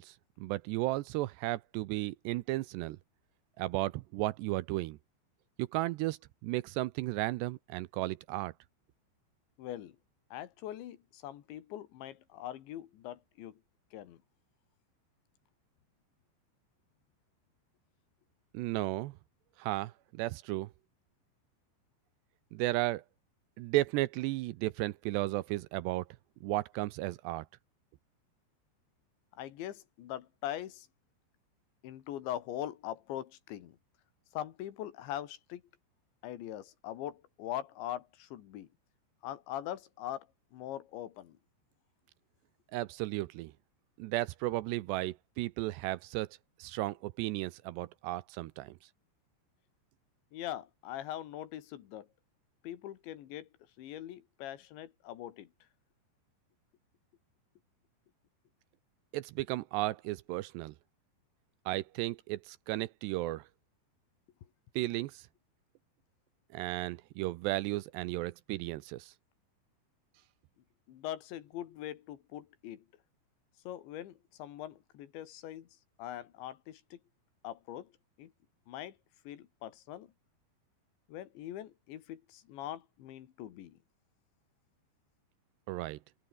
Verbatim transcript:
but you also have to be intentional about what you are doing. You can't just make something random and call it art. Well, actually, some people might argue that you can. No, huh, that's true. There are definitely different philosophies about what comes as art. I guess that ties into the whole approach thing. Some people have strict ideas about what art should be, and others are more open. Absolutely. That's probably why people have such strong opinions about art sometimes. Yeah, I have noticed that people can get really passionate about it. It's become art is personal. I think it's connect to your feelings and your values and your experiences. That's a good way to put it. So, when someone criticizes an artistic approach, it might feel personal, when even if it's not meant to be. Right.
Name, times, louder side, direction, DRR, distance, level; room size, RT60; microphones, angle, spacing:
voice 1, 0.0-3.0 3.6-5.0 5.6-8.5 18.5-19.1 19.6-20.7 22.5-23.0 23.6-26.0 26.4-27.5 42.7-43.5 44.0-46.3 46.6-48.7 59.1-60.7 61.7-63.4 64.8-65.2 66.5-69.1 85.7-86.0, right 18 dB, 80° right, 2.7 m, -34 dB
voice 2, 9.6-10.0 10.3-13.6 13.9-14.2 29.4-30.9 31.8-33.8 34.3-35.6 36.2-38.7 39.2-40.3 40.5-41.4 50.3-52.1 52.6-53.5 53.8-55.5 70.9-72.9 73.7-75.7 76.0-77.0 77.4-77.9 78.2-78.3 78.7-79.0 79.3-80.1 81.1-83.8, left 12 dB, 75° left, 4.1 m, -42 dB
open air
omnidirectional pair, 5.3 m